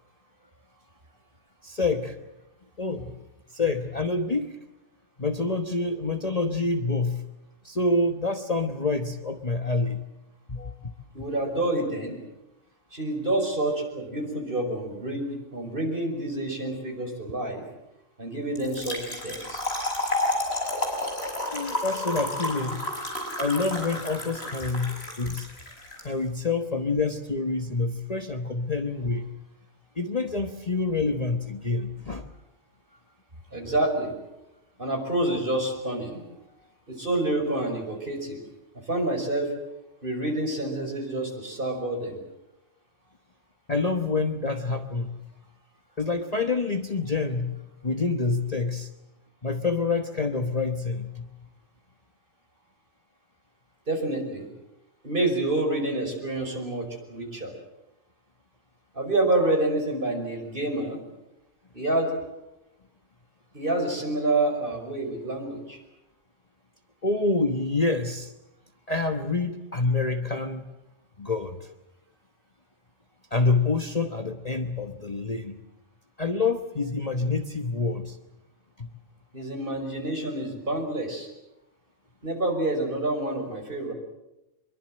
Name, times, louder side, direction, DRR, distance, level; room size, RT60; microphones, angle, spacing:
voice 1, 1.6-2.2 2.8-3.1 3.5-4.6 5.2-7.2 7.6-10.0 10.5-10.9 21.5-22.8 23.4-25.5 26.0-29.3 30.0-32.3 43.7-45.2 46.0-47.6 47.8-48.9 49.4-51.3 67.0-68.3 68.9-70.7 71.2-71.7 73.3-75.6 76.2-78.2 78.8-78.9, left 3 dB, 30° left, 7 dB, 1.2 m, -27 dB
voice 2, 11.1-12.2 12.9-17.6 18.2-19.6 33.5-34.1 34.8-36.2 36.9-38.4 38.9-39.6 40.0-42.2 53.9-54.5 55.0-57.5 58.9-61.0 61.7-62.1 63.5-65.8 79.3-81.3 82.2-83.9, right 2 dB, 40° right, 2 dB, 5.8 m, -28 dB
Trickle dribble / Fill (with liquid), 18.6-26.0, left 1 dB, 50° left, 6.0 m, -31 dB
25.0 x 22.5 x 7.8 m, 0.93 s
omnidirectional pair, 1.3 m